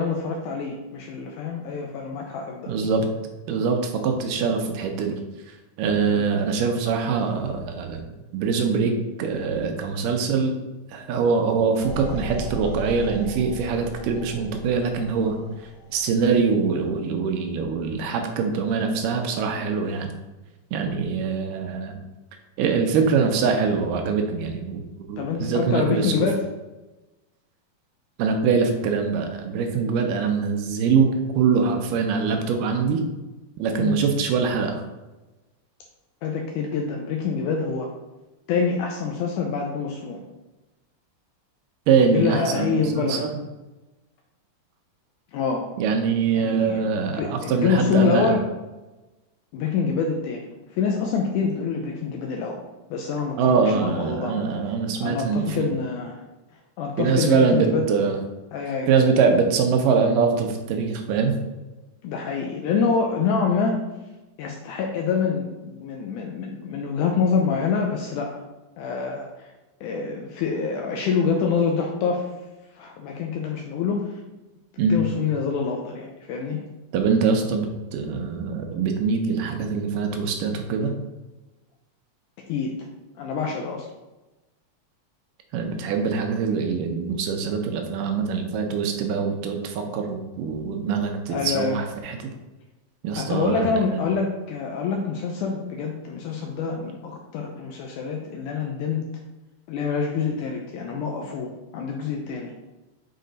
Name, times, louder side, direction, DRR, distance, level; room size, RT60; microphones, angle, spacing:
voice 1, 0.0-2.7 6.1-6.2 25.2-26.4 33.8-34.0 36.2-37.9 38.5-40.2 42.1-43.2 45.3-45.7 46.3-46.9 47.1-48.4 49.5-50.4 50.7-52.6 52.9-54.3 55.0-56.2 56.8-57.9 58.5-58.9 62.0-63.8 64.4-68.4 68.8-69.5 69.8-72.3 72.7-74.2 74.7-76.6 82.5-82.7 83.2-83.9 91.3-91.8 93.2-99.0 99.7-102.5, left 5 dB, 90° left, 1 dB, 1.8 m, -26 dB
voice 2, 2.7-3.1 3.5-5.2 5.8-8.9 9.2-10.6 10.9-15.4 15.9-20.1 20.7-22.0 22.6-26.1 28.2-33.0 33.6-34.8 41.9-43.4 45.8-48.3 53.4-55.7 57.0-58.2 58.9-61.3 74.8-75.0 76.9-80.9 85.5-92.3 93.0-94.0, right 5 dB, 75° right, 4 dB, 2.1 m, -23 dB
sound 1, 11.8-16.6, equal, 70° left, 2.1 m, -36 dB
6.4 x 4.4 x 3.9 m, 1.1 s
omnidirectional pair, 4.2 m